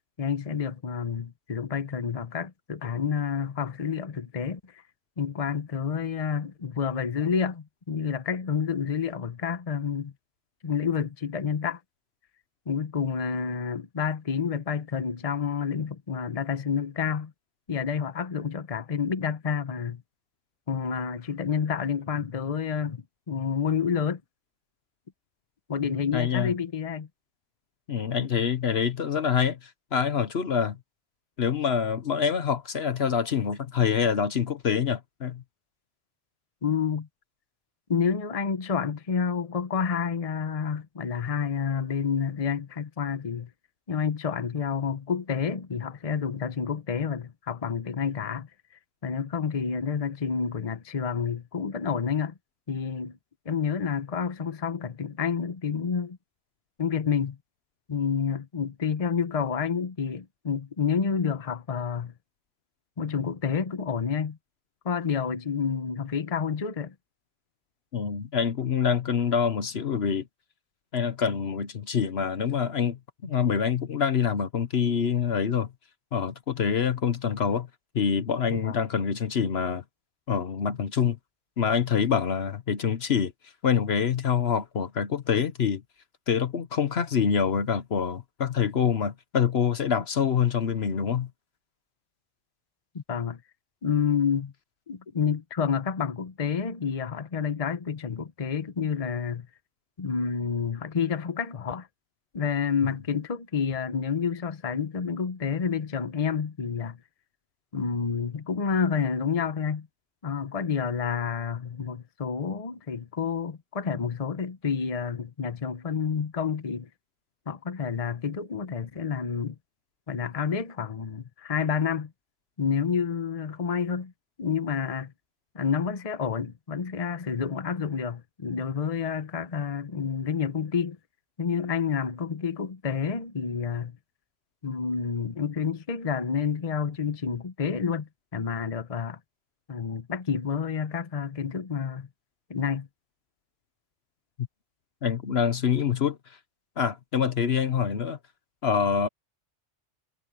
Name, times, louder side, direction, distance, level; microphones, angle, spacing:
voice 1, 0.2-4.8 5.2-10.1 10.6-11.8 12.7-17.3 17.7-20.0 20.7-24.2 25.7-27.1 36.6-37.1 37.9-43.5 43.9-48.5 49.0-52.3 52.7-53.2 53.4-56.2 56.8-57.4 57.9-62.1 63.0-64.4 64.8-66.9 78.5-78.8 92.9-93.4 93.8-94.5 94.9-99.5 100.0-101.9 102.3-107.0 107.7-109.9 110.2-116.9 117.5-119.5 120.1-122.1 122.6-124.1 124.4-125.1 125.5-131.0 131.4-134.0 134.6-139.2 139.7-142.1 142.5-142.9, left 6 dB, 35° left, 0.9 m, -29 dB
voice 2, 26.1-26.5 27.9-30.8 31.4-35.4 67.9-70.3 70.9-75.7 76.1-77.7 77.9-79.8 80.3-81.2 81.6-83.3 83.6-85.8 86.3-91.3 145.0-146.2 146.8-148.2 148.6-149.1, left 7 dB, 60° left, 1.2 m, -26 dB
omnidirectional pair, 1.2 m